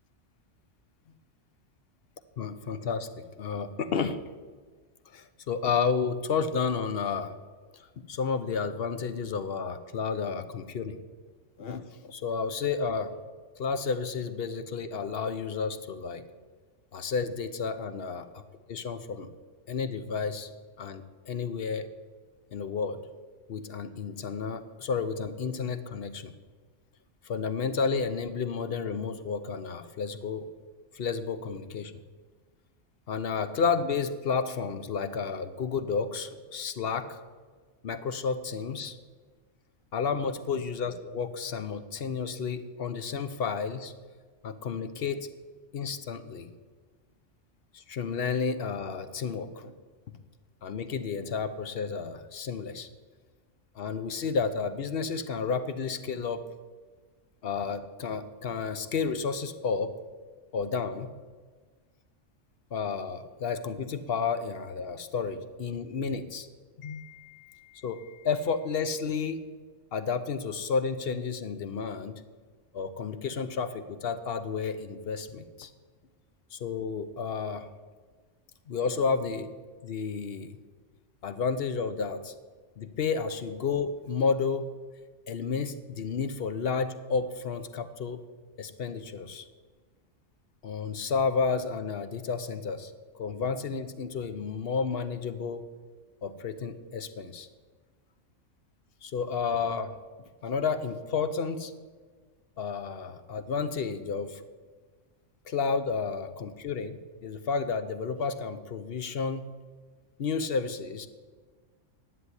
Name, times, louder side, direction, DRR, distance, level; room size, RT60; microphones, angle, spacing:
voice 1, 2.4-3.1 3.4-4.2 5.1-7.3 8.1-11.0 11.6-13.1 13.6-16.2 16.9-18.4 18.7-19.3 19.7-20.5 20.8-21.9 22.5-23.0 23.5-26.3 27.2-30.5 30.9-31.9 33.1-37.2 37.8-39.0 39.9-43.9 44.4-45.2 45.7-46.5 47.7-49.7 50.6-52.9 53.7-56.4 57.4-59.9 60.5-61.1 62.7-66.5 66.8-69.4 69.9-72.2 72.7-75.7 76.5-77.7 78.7-79.5 79.8-80.6 81.2-82.3 82.8-84.7 85.3-88.2 88.6-89.5 90.6-92.9 93.2-95.6 96.2-97.5 99.0-100.0 100.4-101.7 102.6-104.4 105.5-109.5 110.2-111.1, left 5 dB, 55° left, 11 dB, 0.9 m, -31 dB
10.5 x 7.8 x 9.8 m, 1.5 s
omnidirectional pair, 1.3 m